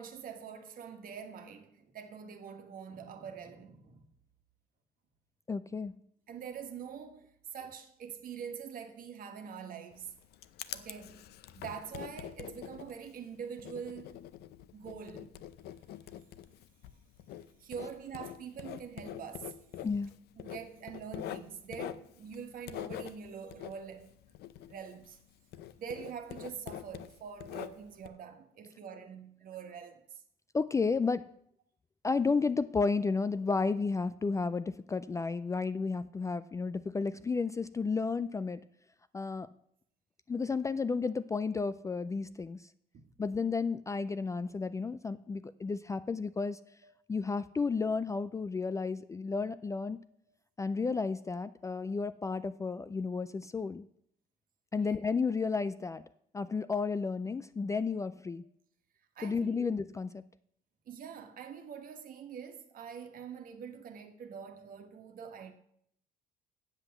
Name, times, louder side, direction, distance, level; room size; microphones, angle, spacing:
voice 1, 0.0-4.0 6.3-10.1 10.7-11.2 11.5-14.2 14.7-15.3 17.6-19.6 20.4-24.1 24.7-25.2 25.8-30.2 42.9-43.1 46.8-46.9 54.7-55.0 59.1-59.7 60.9-65.5, right 7 dB, 55° right, 1.4 m, -45 dB
voice 2, 5.5-5.9 19.8-20.1 30.5-31.3 32.0-38.6 39.1-39.5 40.3-42.6 43.2-46.6 47.1-50.0 50.6-53.8 54.7-56.0 56.3-58.4 59.2-60.2, left 4 dB, 20° left, 0.3 m, -32 dB
Writing, 9.9-25.3 25.5-28.1, left 11 dB, 75° left, 0.6 m, -45 dB
8.0 x 7.8 x 6.6 m
cardioid pair, 110°, 17 cm